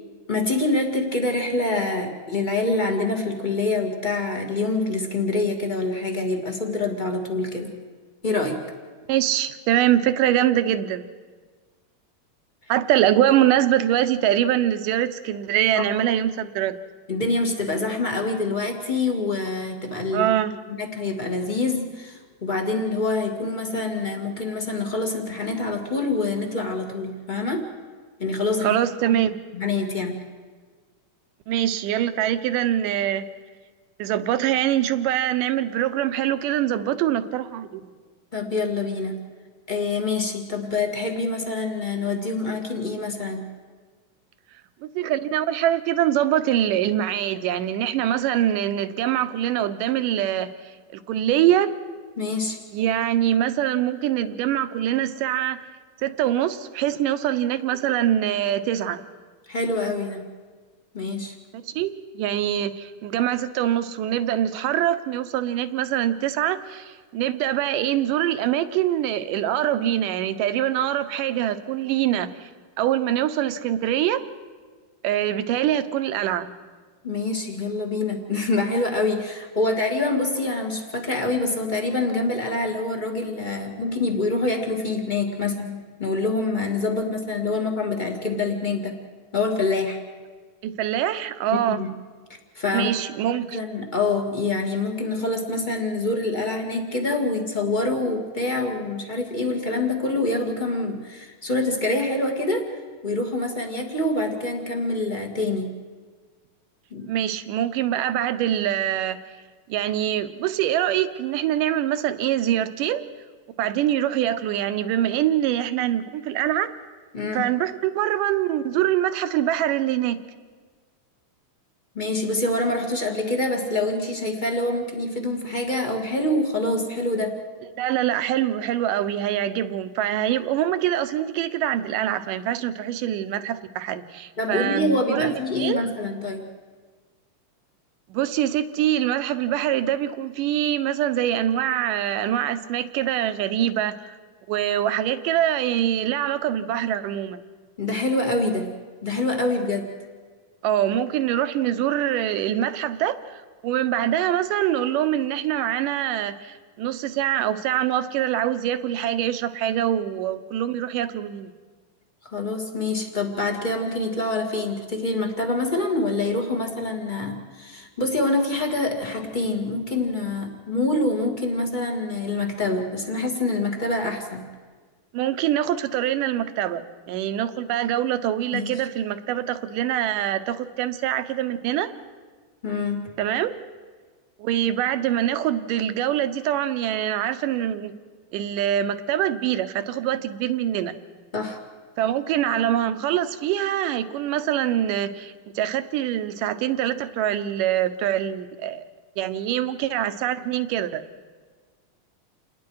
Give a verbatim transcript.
ما تيجي نرتب كده رحلة للعيال اللي عندنا في الكلية وبتاع اليوم الاسكندرية كده ولا حاجة، يبقى صد رد على طول كده. ايه رأيك؟ ماشي تمام، فكرة جامدة جدا. حتى الأجواء مناسبة دلوقتي تقريبا لزيارة اسكندرية، نعملها يوم صد رد. الدنيا مش تبقى زحمة قوي دلوقتي، وتبقى ال- اه. هناك هيبقى لذيذ. وبعدين اللي هو هيكون مثلا ممكن مثلا نخلص امتحانات على طول ونطلع على طول، فاهمة؟ يعني خلاص هنخلص خلاص تمام. امتحانات يعني. ماشي يلا تعالي كده ن- نظبطها، يعني نشوف بقى نعمل بروجرام حلو كده نظبطه ونقترحه عليه. طب يلا بينا. آه ماشي. طب تحبي مثلا نوديهم أماكن ايه مثلا؟ بصي خلينا أول حاجة كده نظبط ال- الميعاد، يعني إن احنا مثلا نتجمع كلنا قدام ال- الكلية. ماشي. يعني مثلا ممكن نتجمع كلنا الساعة ستة ونص بحيث نوصل هناك مثلا آه، تسعة. حلو قوي ده. ماشي. ماشي، يعني نتجمع ستة ونص ونبدأ نتحرك نوصل هناك مثلا تسعة. نبدأ بقى ايه نزور الأماكن الأقرب لينا، يعني تقريبا أقرب حاجة هتكون لينا أول ما نوصل اسكندرية. آه، بيتهيألي هتكون القلعة. ماشي يلا بينا. ده حلو قوي. هو تقريبا بصي انا مش فاكره قوي، بس هو تقريبا جنب القلعه اللي هو الراجل آه، ممكن يبقوا يروحوا ياكلوا فيه هناك مثلا، نقول لهم نظبط مثلا اللي هو المطعم بتاع الكبده اللي هناك ده اللي هو الفلاح. الفلاح اه. مم. ماشي ممكن. فمثلا اه يعني ممكن نخلص مثلا نزور القلعه هناك كده ويتصوروا وبتاع ومش عارف ايه والكلام ده كله، وياخدوا كام صوره تذكاريه حلوه كده، ويروحوا مثلا ياكلوا وبعد كده نكمل تاني. ماشي ممكن بقى بعد ال يعني بصي ايه رأيك ان احنا نعمل مثلا ايه زيارتين وبعدين يروحوا ياكلوا، يعني بما ان احنا هنكون في القلعة امم. فنروح بالمرة بقى نزور المتحف البحري اللي هناك. ماشي. بصي هو انا ما رحتوش قبل كده، بس لو انتي شايفاه اللي هو ممكن يفيدهم في حاجة او حلو خلاص حلو ده. لا لا لا، حلو حلو قوي هيعجبهم، فهيبقوا هما كده اصلا انت كده كده عند القلعة فما ينفعش ما تروحيش المتحف البحري. طب قولي لي هو فنزور بيبقى فيه ايه الاتنين. مثلا طيب؟ بصي يا ستي المتحف البحري ده بيكون فيه مثلا زي انواع انواع اسماك كده غريبة و- وحاجات كده يعني لها علاقة بالبحر عموما. ده حلو قوي ده. ده حلو قوي بجد. اه ممكن نروح نزور المتحف ده، ومن بعدها مثلا نقول لهم ان احنا معانا نص ساعة او ساعة نقف كده، اللي عاوز ياكل حاجة يشرب حاجة وكلهم يروح ياكلوا من هنا. خلاص ماشي. طب بعد كده ممكن يطلعوا على فين تفتكري؟ المكتبة مثلا ولا يروحوا مثلا؟ بصي هو انا في حاجة حاجتين ممكن، مول وممكن مثلا المكتبة، بس انا حاسة ان المكتبة احسن. ممكن ناخد في طريقنا المكتبة، يعني ندخل بقى جولة طويلة كده ماشي. في المكتبة تاخد لنا تاخد كام ساعة كده مننا. امم. تمام. وبعد ما ناخد الجولة دي طبعا يعني أنا عارفة إن المكتبة كبيرة فهتاخد وقت كبير مننا. صح. فممكن على ما هنخلص فيها هيكون مثلا انت أخدتي الساعتين ثلاثة بتوع ال بتوع ال يعني ايه ممكن على الساعة اتنين كده.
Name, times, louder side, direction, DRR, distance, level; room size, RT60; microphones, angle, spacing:
voice 1, 0.3-7.7 8.2-8.6 15.7-15.8 17.1-20.3 20.7-27.7 28.2-28.8 29.5-30.2 38.3-39.2 39.7-43.5 52.2-52.6 59.5-60.3 60.9-61.3 77.0-89.0 89.3-90.0 91.7-91.9 92.5-92.9 93.3-102.8 103.0-105.7 106.9-107.1 117.1-117.5 121.9-127.4 134.4-136.5 147.8-148.7 149.0-149.9 162.2-174.5 178.5-178.7 182.6-183.1 191.3-191.6, left 2 dB, 35° left, 3 dB, 0.7 m, -26 dB
voice 2, 9.1-11.0 12.7-16.8 20.1-20.5 28.6-29.4 31.5-33.3 34.0-37.9 44.8-51.8 52.7-55.6 56.0-59.0 61.6-72.5 72.8-74.2 75.0-76.5 90.6-91.8 92.7-93.6 107.1-109.2 109.7-113.0 113.6-116.7 117.3-120.2 127.8-135.8 138.1-144.2 144.5-147.4 150.6-161.5 175.1-181.9 183.2-183.5 184.4-187.9 188.3-191.0 192.0-198.8 199.2-201.0, right 11 dB, 80° right, 11 dB, 2.4 m, -24 dB
28.0 x 20.0 x 4.7 m, 1.5 s
omnidirectional pair, 3.8 m